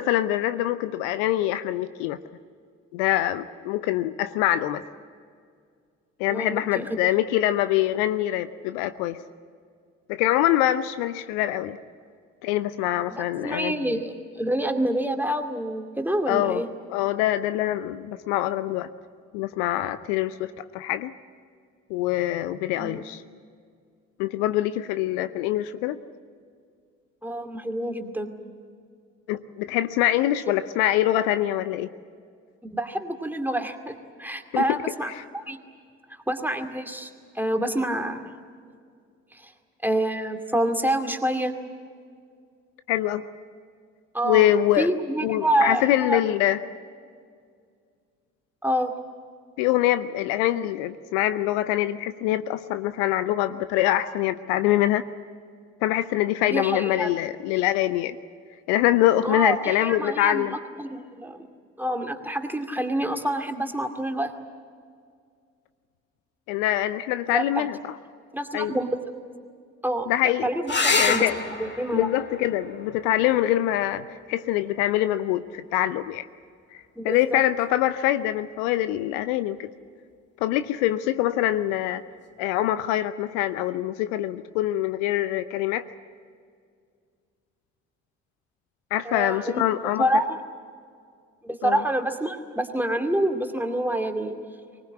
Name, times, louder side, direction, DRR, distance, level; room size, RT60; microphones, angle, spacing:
voice 1, 0.0-2.2 2.9-4.8 6.2-9.2 10.1-11.8 12.4-13.8 16.3-16.6 16.9-18.9 19.3-21.1 21.9-23.2 24.2-26.0 29.3-31.9 34.5-34.6 42.9-43.3 44.2-44.9 45.2-46.6 49.6-55.0 55.8-58.2 58.7-60.6 66.5-67.9 68.5-68.7 70.1-70.5 70.9-71.4 71.9-76.3 77.0-79.7 80.4-82.0 82.4-85.8 88.9-90.1 91.6-91.8, left 13 dB, 65° left, 13 dB, 0.7 m, -24 dB
voice 2, 6.3-6.9 13.1-16.7 22.8-23.2 27.2-28.3 32.6-35.6 36.3-38.2 39.3-39.5 39.8-41.5 44.1-44.5 44.8-46.2 48.6-48.9 56.4-57.1 59.2-61.5 61.8-64.3 67.3-67.7 68.3-69.0 69.8-72.1 77.0-77.4 89.0-89.6 90.0-90.4 91.4-94.3, right 1 dB, 5° right, 5 dB, 2.4 m, -27 dB
sound 1, 70.7-75.7 77.6-78.2 81.7-81.8 82.1-82.2, left 3 dB, 25° left, 2.1 m, -30 dB
24.0 x 19.5 x 8.7 m, 2.1 s
figure-of-eight pair, 45°, 39 cm